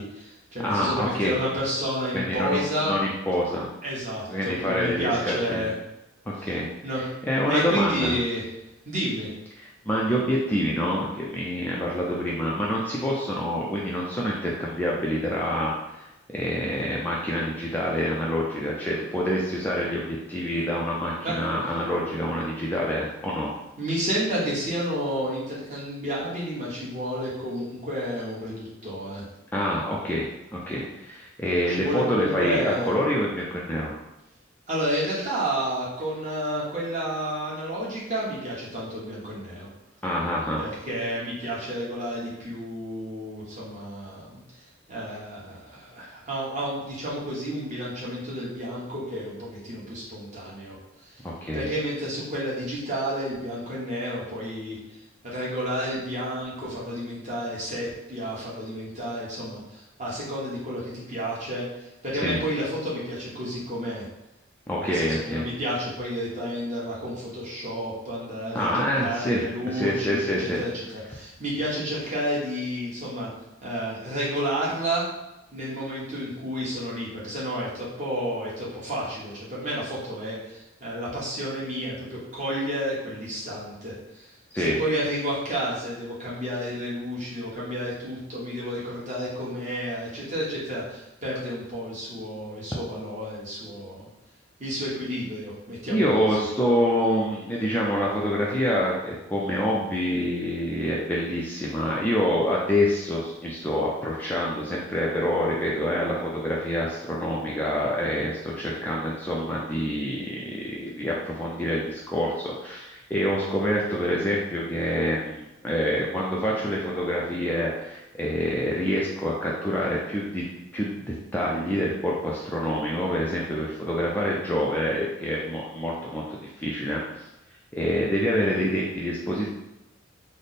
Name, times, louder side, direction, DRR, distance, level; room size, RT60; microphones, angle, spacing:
voice 1, 0.0-3.0 3.8-5.7 6.8-7.0 7.5-8.4 8.8-9.3 21.2-21.3 23.8-29.2 31.7-32.9 34.7-39.7 40.6-44.4 44.9-50.8 51.0-51.1 51.5-54.8 55.2-64.1 64.8-73.3 73.6-75.0 75.5-94.1 94.6-96.4, equal, 35° right, -7 dB, 1.1 m, -31 dB
voice 2, 0.6-1.4 2.1-3.7 4.3-5.7 6.3-6.7 7.2-8.2 9.6-23.5 29.5-30.3 30.5-34.0 40.0-40.6 51.2-51.7 62.2-62.4 64.7-65.4 68.5-70.6 84.5-84.8 95.9-120.4 120.7-127.0 127.7-129.5, equal, 10° left, -5 dB, 0.4 m, -26 dB
3.3 x 2.1 x 4.0 m, 0.94 s
head